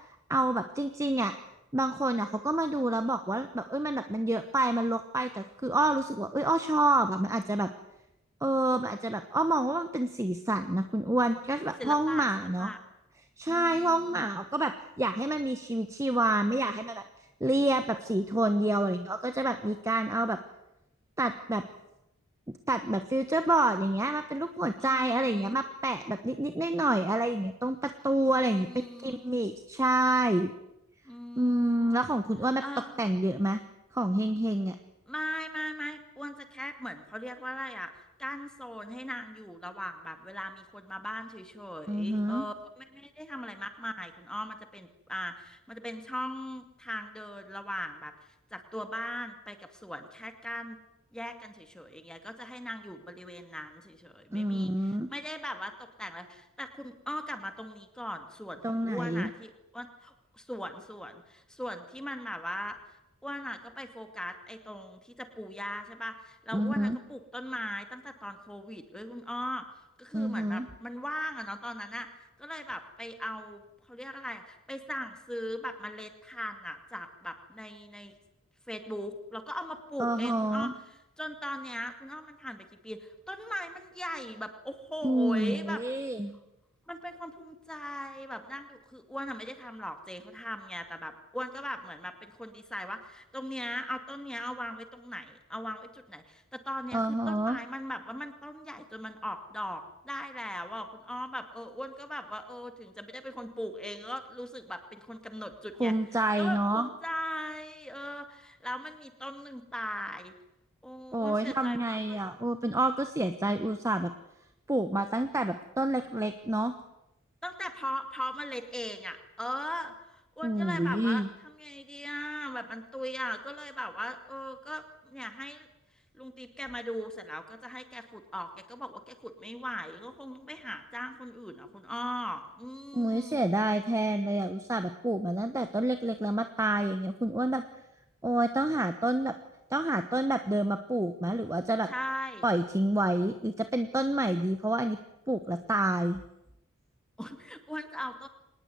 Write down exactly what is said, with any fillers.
เอาแบบจริงๆอะบางคนน่ะเขาก็มาดูแล้วบอกว่าแบบเฮ้ยมันแบบมันเยอะไปมันรกไปแต่คืออ้อรู้สึกว่าเฮ้ยอ้อชอบอะมันอาจจะแบบเออมันอาจจะแบบอ้อมองว่ามันเป็นสีสันนะคุณอ้วนก็แบบศิลปะห้องหมาเนาะ ศิลปะใช่อืห้องหมาก็แบบอยากให้มันมีชีวิตชีวาไม่อยากให้มันแบบเรียบแบบสีโทนเดียวอะไรอย่างเงี้ยก็จะแบบมีการเอาแบบตัดแบบตัดแบบฟิวเจอร์บอร์ดอย่างเงี้ยมาเป็นรูปหัวใจอะไรอย่างเงี้ยมาแปะแบบนิดๆหน่อยๆอะไรอย่างเงี้ยตรงประตูอะไรอย่างเงี้ยเป็นกิมมิคใช่อือืมมแล้วของคุณอ้วนแบบเออ ตกแต่งเยอะไหมของเฮงเฮงอ่ะไม่ไม่ไม่อ้วนจะแค่เหมือนเขาเรียกว่าอะไรอ่ะกั้นโซนให้นางอยู่ระหว่างแบบเวลามีคนมาบ้านเฉยอือหือๆเออไม่ไม่ได้ทำอะไรมากมายคุณอ้อมมันจะเป็นอ่ามันจะเป็นช่องทางเดินระหว่างแบบจากตัวบ้านไปกับสวนแค่กั้นแยกกันเฉยๆอย่างเงี้ยก็จะให้นางอยู่บริเวณนั้นเฉยๆอืไม่มีไม่มได้แบบว่าตกแต่งเลยแต่คุณอ้อกลับมาตรงนี้ก่อนสวนของตรงไหนอ้วนอ่ะที่อ้วนสวนสวนส่วนที่มันแบบว่า อ้วนอ่ะก็ไปโฟกัสไอ้ตรงที่จะปลูกหญ้าใช่ปะแล้วอ้วนอือหืออ่ะก็ปลูกต้นไม้ตั้งแต่ตอนโควิดเลยคุณอ้อก็คือเหมือนอือหือแบบมันว่างอะเนาะตอนนั้นอ่ะก็เลยแบบไปเอาเขาเรียกอะไรอะไปสั่งซื้อแบบเมล็ดพันธุ์อ่ะจากแบบในใน เฟซบุ๊ก แล้วก็เอามาปลูกเองอือหือคุณอ้อจนตอนเนี้ยคุณอ้อมันผ่านไปกี่ปีต้นไม้มันใหญ่แบบโอ้โหโอ้แบบ ยมันเป็นความภูมิใจแบบนั่งดูคืออ้วนอะไม่ได้ทำหรอกเจเขาทำไงแต่แบบอ้วนก็แบบเหมือนแบบเป็นคนดีไซน์ว่าตรงเนี้ยเอาต้นเนี้ยเอาวางไว้ตรงไหนเอาวางไว้จุดไหนแต่ตอนเนี้ยคืออือหือต้นไม้มันแบบว่ามันต้นใหญ่จนมันออกดอกได้แล้วอ่ะคุณอ้อแบบเอออ้วนก็แบบว่าเออถึงจะไม่ได้เป็นคนปลูกเองก็รู้สึกแบบเป็นคนกำหนดจุดไงภูมิใจก็แบบเนาะภูมิใจเออแล้วมันมีต้นหนึ่งตายโอ้โอ้อ้วนเสียใจยทำไงมากเลยอ่ะโอ้เป็นอ้อก็เสียใจอุตส่าห์แบบปลูกมาตั้งแต่แบบต้นเล็กๆเนาะตั้งแต่เพาะเพาะเมล็ดเองอ่ะเอออ้วนโอ้ก็เลยแบบว่ายทำไงดีอ่ะแบบมันตุยอ่ะก็เลยแบบว่าเออก็เนี่ยให้ลุงติ๊บแกมาดูเสร็จแล้วก็จะให้แกขุดออกแกก็บอกว่าแกขุดไม่ไหวก็คงต้องไปหาจ้างคนอื่นอ่ะคุณอ้ออืโอ้ยเสียมดายแทนเลยอ่ะอุตส่าห์แบบปลูกมาตั้งแต่ต้นเล็กๆแล้วมาตายอย่างเงี้ยคุณอ้วนแบบโอ้ยต้องหาต้นแบบต้องหาต้นแบบเดิมมาปลูกไหมหรือว่าจะแบบใช่ ปล่อยทิ้งไว้หรือจะเป็นต้นใหม่ดีเพราะว่าอันนี้ปลูกแล้วตายอ้วนจะเอาต้น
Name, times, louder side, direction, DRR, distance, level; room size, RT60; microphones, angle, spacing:
voice 1, 0.3-1.3 1.7-7.7 8.4-12.7 13.4-17.0 17.4-20.4 21.2-21.6 22.7-30.5 31.4-32.6 33.0-33.6 33.9-34.7 41.9-42.4 54.3-55.1 58.6-59.3 66.5-67.0 70.1-70.7 80.0-80.7 85.0-86.4 96.9-97.6 105.8-106.9 111.1-114.1 114.7-116.7 120.4-121.3 132.9-137.6 138.2-139.3 139.7-141.9 142.4-145.0 145.3-146.2, right 1 dB, 15° right, 9 dB, 1.0 m, -28 dB
voice 2, 11.8-12.3 12.6-12.8 13.5-14.3 24.8-25.6 28.4-29.2 31.0-32.1 32.6-33.0 35.1-48.1 48.5-50.8 51.1-62.8 63.2-69.7 70.0-72.1 72.4-78.1 78.7-80.7 81.2-85.8 86.9-105.9 106.4-110.3 110.8-112.3 117.4-125.7 126.1-133.4 141.9-142.5 147.2-148.3, equal, 5° left, 7 dB, 2.5 m, -39 dB
25.5 x 20.0 x 9.5 m, 0.89 s
head